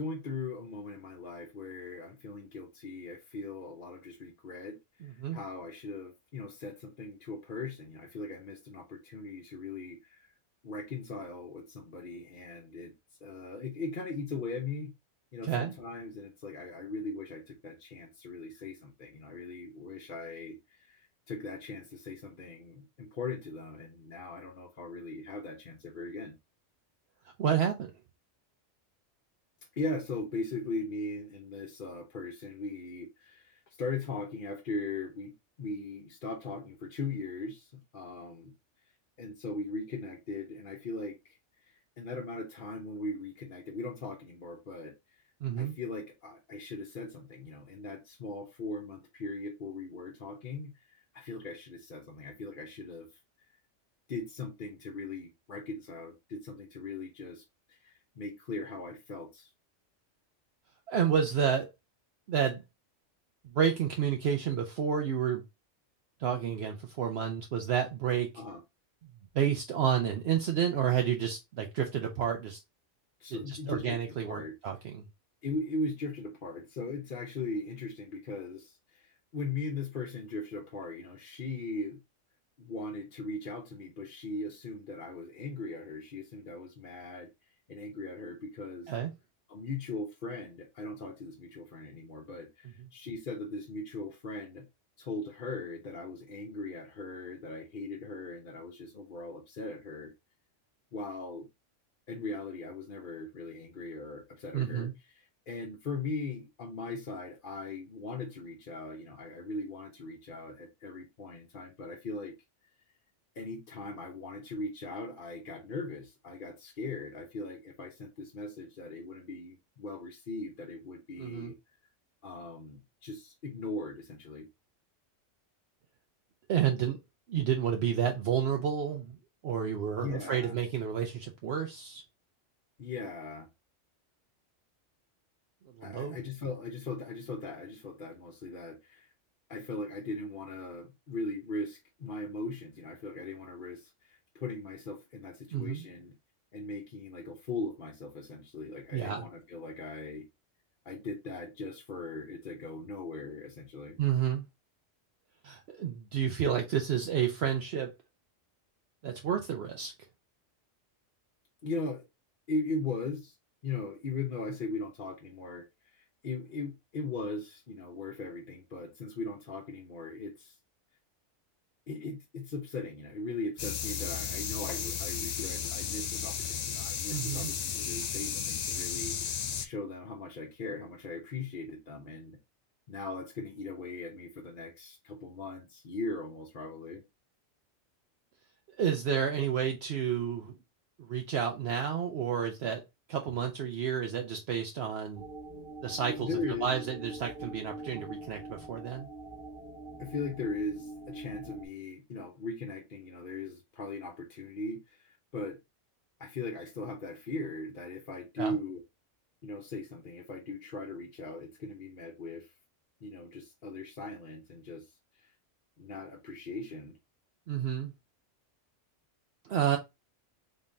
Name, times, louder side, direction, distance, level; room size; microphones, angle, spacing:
voice 1, 0.0-4.8 5.0-10.3 10.6-12.9 13.2-14.9 15.3-26.3 29.8-38.5 39.2-41.4 42.0-44.9 45.6-53.1 54.1-57.4 57.7-59.5 68.4-68.6 73.2-74.6 75.4-82.0 82.6-87.3 87.7-88.9 89.5-94.7 95.0-100.1 100.9-101.5 102.1-112.3 113.4-121.5 122.2-124.5 130.0-130.6 132.8-133.5 135.8-139.1 139.5-146.1 146.5-150.2 150.9-154.0 161.6-162.0 162.5-163.3 163.6-165.7 165.9-170.5 171.9-182.4 182.9-187.0 196.1-196.8 200.0-205.6 206.2-208.8 209.4-212.5 213.0-214.8 215.1-215.3 215.8-216.9, left 3 dB, 50° left, 0.9 m, -39 dB
voice 2, 5.0-5.4 15.4-15.7 27.4-27.9 45.4-45.8 60.9-61.7 62.3-62.6 63.4-65.4 66.2-68.3 69.3-72.6 73.7-75.0 88.9-89.1 104.5-104.9 121.2-121.5 126.5-127.0 127.3-129.2 129.4-132.0 135.8-136.2 145.5-145.8 148.9-149.2 154.0-154.4 155.4-157.9 159.0-159.9 177.1-177.5 188.8-190.6 191.0-192.8 193.1-195.2 195.8-199.1 208.4-208.6 217.5-217.9 219.4-219.8, right 8 dB, 65° right, 0.9 m, -30 dB
sound 1, 173.6-179.7, left 8 dB, 65° left, 0.4 m, -34 dB
sound 2, 195.2-201.7, right 2 dB, 25° left, 1.3 m, -44 dB
3.8 x 3.6 x 2.6 m
omnidirectional pair, 1.2 m